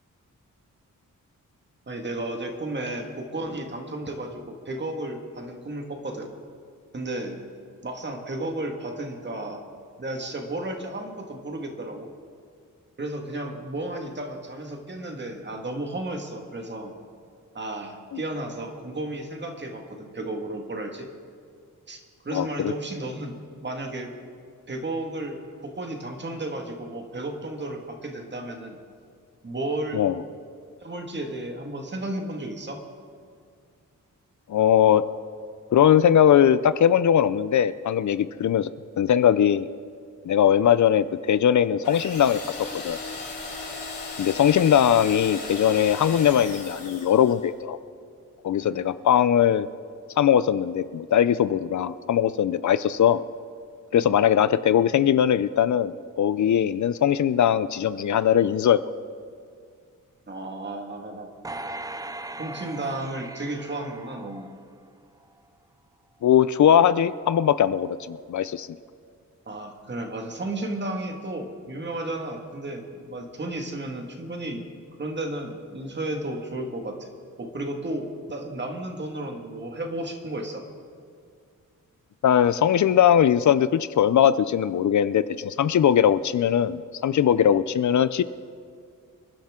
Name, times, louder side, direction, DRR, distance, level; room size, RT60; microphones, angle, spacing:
voice 1, 1.9-6.3 6.9-7.4 7.8-9.6 10.0-12.1 13.0-16.9 17.5-21.1 21.9-23.4 23.6-24.1 24.7-28.8 29.4-30.0 30.8-32.8 44.2-44.3 48.6-48.8 53.9-54.1 60.3-61.3 62.4-64.5 69.5-74.7 75.0-77.1 77.4-80.7 87.4-87.5, right 1 dB, 35° right, 3 dB, 1.9 m, -33 dB
voice 2, 22.3-22.7 29.9-30.2 34.5-35.0 35.7-38.7 39.0-39.7 40.3-42.6 42.8-43.0 44.2-47.8 48.4-49.7 50.2-53.2 53.9-58.8 66.2-68.7 82.2-88.2, left 9 dB, 65° left, 15 dB, 0.5 m, -20 dB
sound 1, 41.8-47.4, left 3 dB, 85° left, 4.9 m, -36 dB
sound 2, 61.4-64.9 65.4-65.5, right 2 dB, 10° right, 0.4 m, -38 dB
26.5 x 11.5 x 3.7 m, 2.2 s
wide cardioid pair, 135°, 32 cm